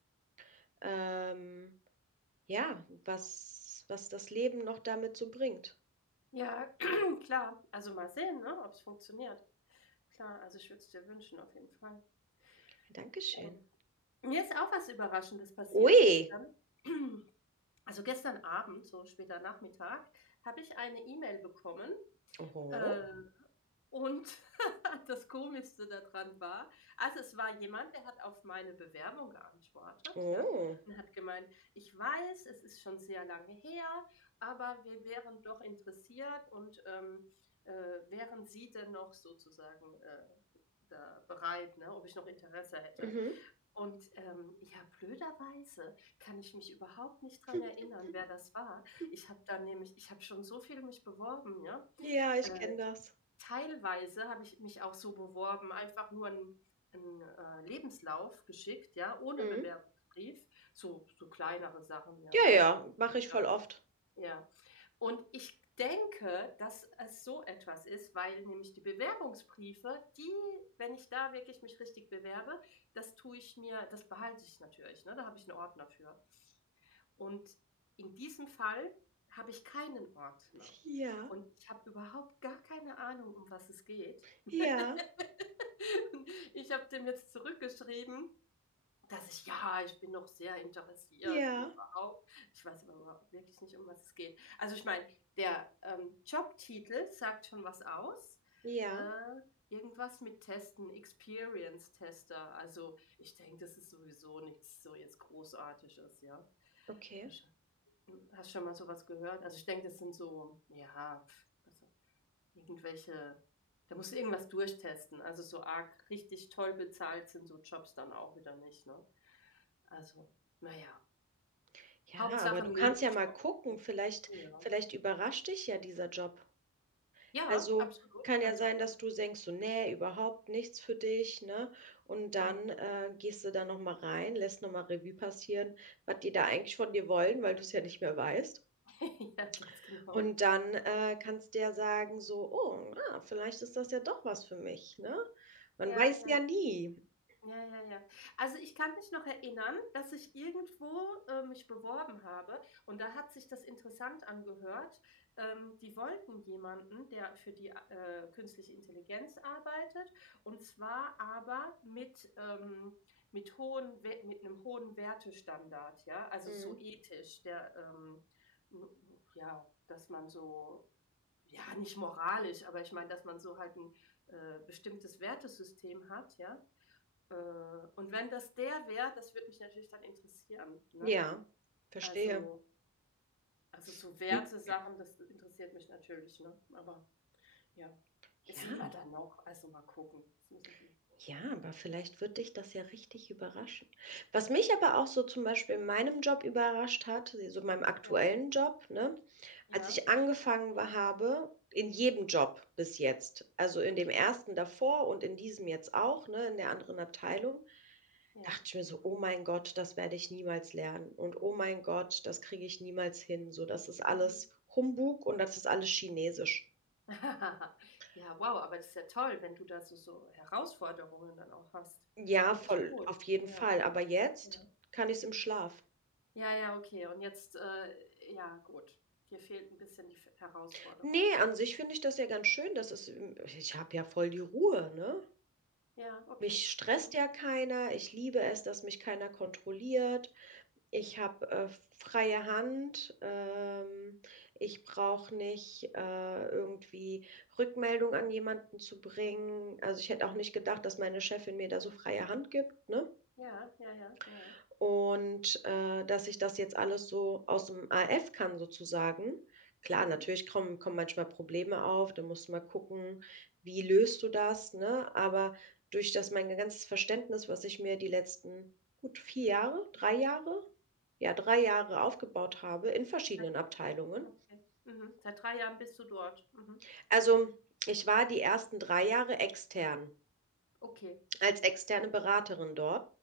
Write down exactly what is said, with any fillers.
Ähm, ja, was was das Leben noch damit so bringt. Ja, klar. Also, mal sehen, ne, ob's funktioniert. Klar, also, ich würde es dir wünschen auf jeden Fall. Dankeschön. Ähm, mir ist auch was Überraschendes passiert Ui. gestern. Also, gestern Abend, so später Nachmittag, habe ich eine E-Mail bekommen, äh, Oho. und das Komischste da dran war also, es war jemand, der hat auf meine Bewerbung geantwortet, ja, Oh. und hat gemeint: „Ich weiß, es ist schon sehr lange her, aber wir wären doch interessiert und, ähm, äh, wären Sie denn noch sozusagen, äh, da bereit, ne, ob ich noch Interesse hätte?“ Mhm. Und, ähm, ja, blöderweise kann ich mich überhaupt nicht dran erinnern, wer das war. Ich habe da nämlich ich habe schon so viel mich beworben, ja? Ja, ich Äh, kenne das. teilweise habe ich mich auch so beworben, einfach nur 'n 'n, äh, Lebenslauf geschickt, ja, ohne Mhm. Bewerbungsbrief, so so kleinere Sachen, ja, Ja, ne? ja, mache ich voll Ja. oft. Ja. Und ich denke, dass es so etwas ist, weil nämlich die Bewerbungsbriefe, die wenn ich da wirklich mich richtig bewerbe, das tue ich mir das behalte ich natürlich, ne? Da habe ich 'n Ordner für. Und in diesem Fall habe ich keinen Ordner. Ja. Und ich habe überhaupt gar keine Ahnung, um was es geht. Ja. Und ich habe dem jetzt zurückgeschrieben, dass ich ja, ich bin noch sehr interessiert und Ja. überhaupt. Ich weiß aber überhaupt wirklich nicht, um was es geht. Also, ich meine, der, ähm, Jobtitel sagt schon was aus, Ja. äh, irgendwas mit Testen, Experience Tester. Also, ich denke, das ist sowieso nichts so jetzt Großartiges, ja? Okay. Hast hm, hast schon mal so was gehört? Also, ich denke, das sind so, ja, also, irgendwelche da musst du irgendwas durchtesten. Also, so arg richtig toll bezahlt sind so Jobs dann auch wieder nicht, ne? Also, na ja. Ja, aber Hauptsache 'n du kannst ja mal Nebenjob. gucken, vielleicht Ja. vielleicht überrascht dich ja dieser Job. Ja, Also, absolut, kann ja kann sein, sein. dass du denkst so: „Ne, überhaupt nichts für dich“, ne? Und dann, Mhm. äh, gehst du da noch mal rein, lässt noch mal Revue passieren, was die da eigentlich von dir wollen, weil du's ja nicht mehr weißt. Ja, ganz genau. Und dann, äh, kannst du ja sagen so: „Oh, ah, vielleicht ist das ja doch was für mich“, ne? Man Ja, weiß ja ja. nie. Ja, ja, ja. Also, ich kann mich noch erinnern, dass ich irgendwo, äh, mich beworben habe und da hat sich das interessant angehört. Ähm, die wollten jemanden, der für die, äh, künstliche Intelligenz arbeitet und zwar aber mit, ähm mit hohen We mit 'nem hohen Wertestandard, ja, also, so Mhm. ethisch, der, ähm, hm, ja, dass man so ja, nicht moralisch, aber ich meine, dass man so halt 'n, äh, bestimmtes Wertesystem hat, ja? Äh, und wenn das der wäre, das würde mich natürlich dann interessieren, ne? Ja, verstehe. Also also, so Wertesachen, das interessiert mich natürlich, ne? Aber ja, sehen wir Ja. dann noch. Also, mal gucken. Das müssen wir Ja, aber vielleicht wird dich das ja richtig überraschen. Was mich aber auch so zum Beispiel in meinem Job überrascht hat, so in meinem Ja. aktuellen Job, ne, als Ja. ich angefangen wa habe in jedem Job bis jetzt, also, in dem Okay. ersten davor und in diesem jetzt auch, ne, in der anderen Abteilung, dachte Ja. ich mir so: „Oh mein Gott, das werde ich niemals lernen und oh mein Gott, das kriege ich niemals hin. So, das ist Mhm. alles Humbug und das ist alles chinesisch.“ Ja, wow, aber das ist ja toll, wenn du da so so Herausforderungen dann auch hast. Ja, Richtig voll, gut. auf jeden Ja. Fall. Aber jetzt Ja. kann ich's im Schlaf. Ja, ja, okay. Und jetzt, äh ja, gut. Dir fehlt 'n bisschen die F Herausforderung. Ne, an sich finde ich das ja ganz schön, dass es hm, ich habe ja voll die Ruhe, ne? Ja, okay. Mich stresst Mhm. ja keiner. Ich liebe es, dass mich keiner kontrolliert. Ich habe, äh, freie Hand. Ähm, ich brauche nicht, äh, irgendwie Rückmeldung an jemanden zu bringen. Also, ich hätte auch nicht gedacht, dass meine Chefin mir da so freie Hand gibt, ne? Ja, ja, ja, ja. Und, äh, dass ich das jetzt alles so aus'm AF kann sozusagen. Klar, Mhm. natürlich kommen kommen manchmal Probleme auf, da musst du mal gucken, wie löst du das, ne? Aber durch das mein ganzes Verständnis, was ich mir die letzten, gut vier Jahre, drei Jahre? Ja, drei Jahre aufgebaut habe in verschiedenen Abteilungen. Okay. Mhm. Seit drei Jahren bist du dort. Mhm. Also, ich war die ersten drei Jahre extern Okay. als externe Beraterin dort.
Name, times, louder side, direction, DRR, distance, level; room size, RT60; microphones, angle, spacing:
voice 1, 0.8-1.7 2.5-5.7 12.9-13.6 15.7-16.2 22.4-22.9 30.2-30.8 43.0-43.3 47.5-47.6 52.0-53.0 59.4-59.6 62.3-63.7 80.8-81.3 84.5-85.0 91.2-91.7 98.6-99.0 107.0-107.3 121.7-126.3 127.5-127.9 128.2-138.5 140.1-147.0 166.5-166.8 181.0-181.4 181.9-182.4 183.9-184.0 184.3-184.4 188.5-188.9 190.7-190.8 191.2-199.1 199.4-201.5 201.7-203.3 203.6-207.6 208.4-214.4 214.7-216.6 222.2-222.9 223.3-224.5 224.9-225.7 230.7-235.2 236.4-240.6 240.9-253.1 254.3-259.4 259.8-268.6 269.1-270.6 271.2-274.2 276.8-277.5 277.9-280.1 281.4-283.0, right 3 dB, 35° right, 12 dB, 0.7 m, -34 dB
voice 2, 6.3-9.4 9.7-12.0 12.4-12.8 13.3-13.6 14.2-15.9 16.3-16.4 16.8-17.2 17.9-22.0 22.3-23.5 23.9-30.4 30.9-37.2 37.6-40.4 40.9-52.2 52.4-52.7 53.4-56.5 56.9-59.8 60.2-61.0 61.3-62.4 64.2-76.1 76.9-77.5 78.0-78.9 79.3-80.7 81.1-84.1 84.5-88.3 89.1-91.5 91.8-98.2 98.6-99.4 99.7-104.5 104.8-106.4 106.8-106.9 107.2-107.4 108.1-111.4 112.5-113.4 113.9-119.5 119.9-120.3 120.6-121.0 122.2-122.9 123.2-123.3 123.7-123.8 124.3-124.7 127.3-128.9 132.3-132.6 138.9-140.2 145.8-146.4 147.4-162.9 163.3-168.2 168.7-170.8 171.5-176.6 177.3-180.1 180.5-181.2 182.0-182.6 183.7-187.0 187.4-187.9 188.5-190.2 190.5-190.9 191.9-192.1 198.0-198.2 199.7-200.0 204.1-204.3 208.3-208.6 214.1-214.4 217.1-221.9 222.9-223.1 223.4-223.7 224.4-224.6 226.3-228.8 229.3-231.2 236.0-236.6 236.9-237.1 253.4-254.5 259.9-260.3 273.4-273.5 274.2-274.6 274.9-276.8 280.8-281.2, left 3 dB, 70° left, 7 dB, 1.1 m, -43 dB
6.5 x 6.4 x 4.4 m, 0.32 s
head